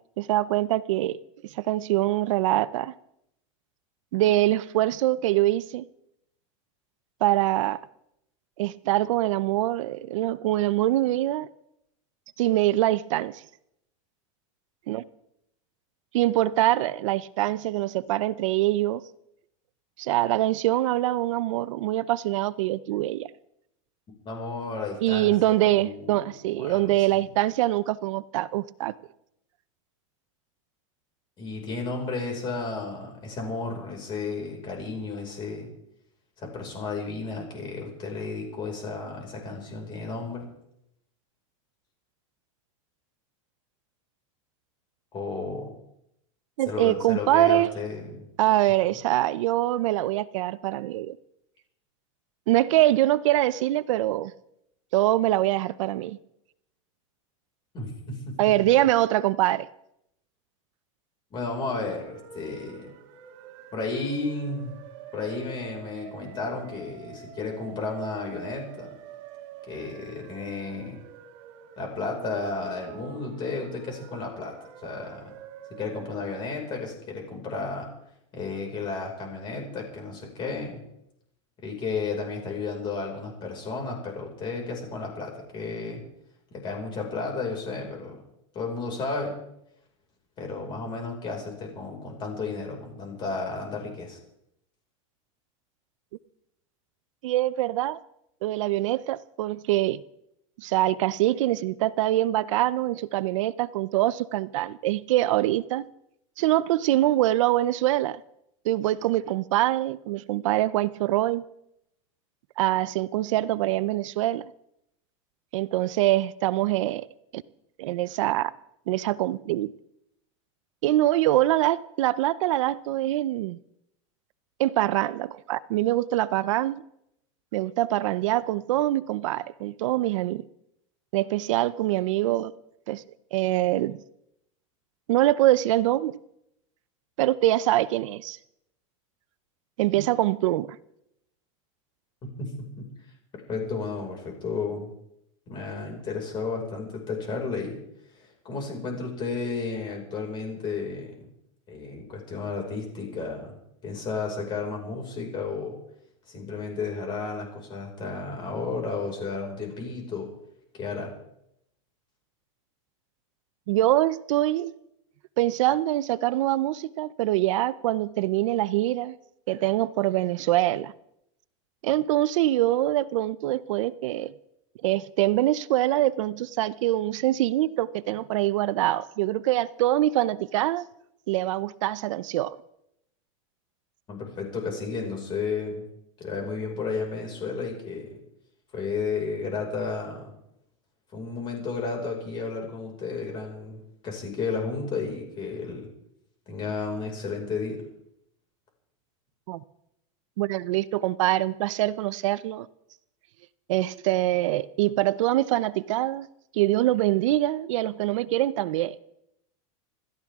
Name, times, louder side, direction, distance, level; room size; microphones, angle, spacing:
voice 1, 0.2-1.2 1.5-2.9 4.1-5.8 7.2-7.8 8.6-11.5 12.4-13.4 14.9-15.0 16.1-19.0 20.0-23.3 25.0-28.9 46.6-47.7 48.4-51.2 52.5-54.3 54.9-56.2 58.4-59.7 97.2-98.0 98.4-100.0 100.6-105.9 106.4-108.2 108.6-111.4 112.6-114.5 115.5-117.1 117.3-117.4 117.8-118.5 118.9-119.7 120.8-123.6 124.6-126.8 127.5-130.4 131.1-132.5 132.9-133.0 133.3-134.0 135.1-136.2 137.2-138.4 139.8-140.8 163.7-164.7 165.4-169.2 169.5-170.9 171.8-174.3 174.8-180.8 181.3-182.6 199.5-199.6 200.4-202.7 203.7-206.3 206.5-209.0, right 15 dB, 75° right, 0.6 m, -24 dB
voice 2, 24.3-25.3 25.6-26.3 26.6-27.0 31.4-35.7 36.4-40.5 45.1-45.7 46.7-48.2 57.7-58.5 61.3-62.9 63.7-64.7 65.1-68.9 69.7-71.0 71.8-74.5 74.8-75.3 75.7-77.9 78.3-80.8 81.6-86.0 86.5-88.2 88.5-89.4 90.4-94.2 142.4-142.5 143.5-144.9 145.5-147.8 148.1-151.1 151.7-153.6 153.8-155.8 156.3-160.3 160.7-161.1 184.1-185.9 186.2-188.2 188.7-190.3 191.1-195.9 196.5-197.8, left 4 dB, 30° left, 5.5 m, -33 dB
sound 1, 61.7-76.4, right 10 dB, 55° right, 1.7 m, -46 dB
27.0 x 13.0 x 3.6 m
supercardioid pair, 150°, 17 cm